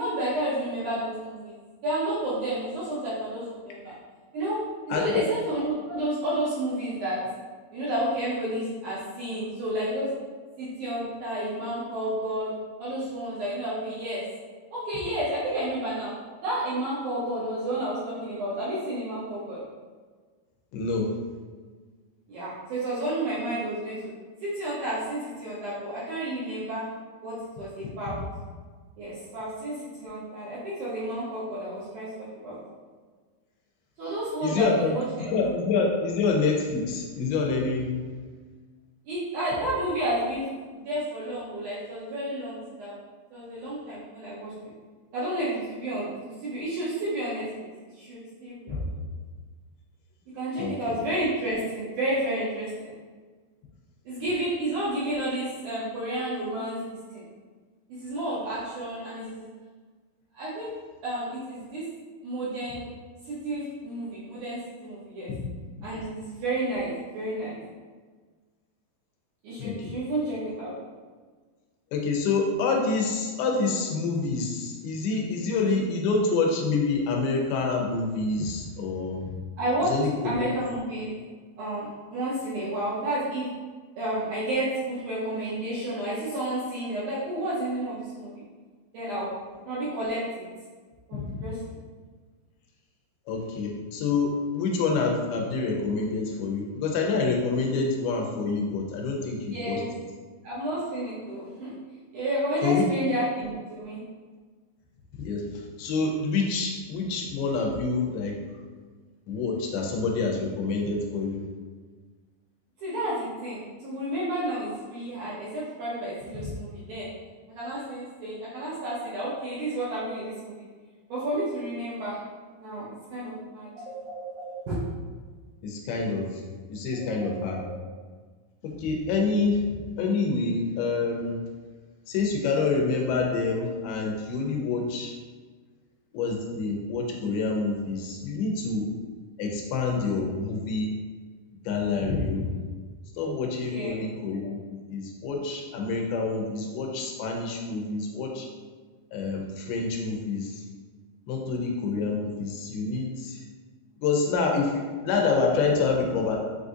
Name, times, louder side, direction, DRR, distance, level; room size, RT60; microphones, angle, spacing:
voice 1, 0.0-1.6 1.8-3.9 4.3-4.6 4.9-7.2 7.7-10.1 10.6-12.5 12.8-14.2 14.7-16.1 16.4-19.6 22.3-24.1 24.4-26.9 27.2-28.2 29.0-32.6 34.0-35.5 39.1-40.5 40.9-42.9 43.3-44.5 45.1-46.1 46.4-47.7 47.9-48.9 50.3-53.0 54.1-57.3 58.0-59.5 60.3-60.7 61.0-61.8 62.2-62.8 63.2-65.3 65.8-67.6 69.4-70.7 79.6-79.9 80.2-81.1 81.6-83.5 84.0-88.4 88.9-89.3 89.7-90.4 91.1-91.7 99.5-99.9 100.4-101.7 102.1-104.0 112.8-117.1 117.5-120.7 121.1-122.2 122.6-124.8 127.7-127.8 143.6-144.1, right 1 dB, 75° right, -9 dB, 1.9 m, -31 dB
voice 2, 4.9-5.2 20.7-21.1 34.4-37.9 48.7-48.9 50.6-51.0 65.3-65.5 69.6-70.0 71.9-79.4 79.8-80.5 91.1-91.4 93.3-99.8 102.6-102.8 105.2-108.4 109.3-111.4 116.4-116.5 125.6-126.4 126.7-127.6 128.6-131.4 132.1-135.1 136.1-138.9 139.4-140.9 141.7-142.5 143.2-148.5 149.1-150.6 151.3-153.4 154.0-156.4, left 4 dB, 85° left, 0 dB, 2.5 m, -27 dB
6.0 x 2.6 x 2.4 m, 1.4 s
omnidirectional pair, 4.4 m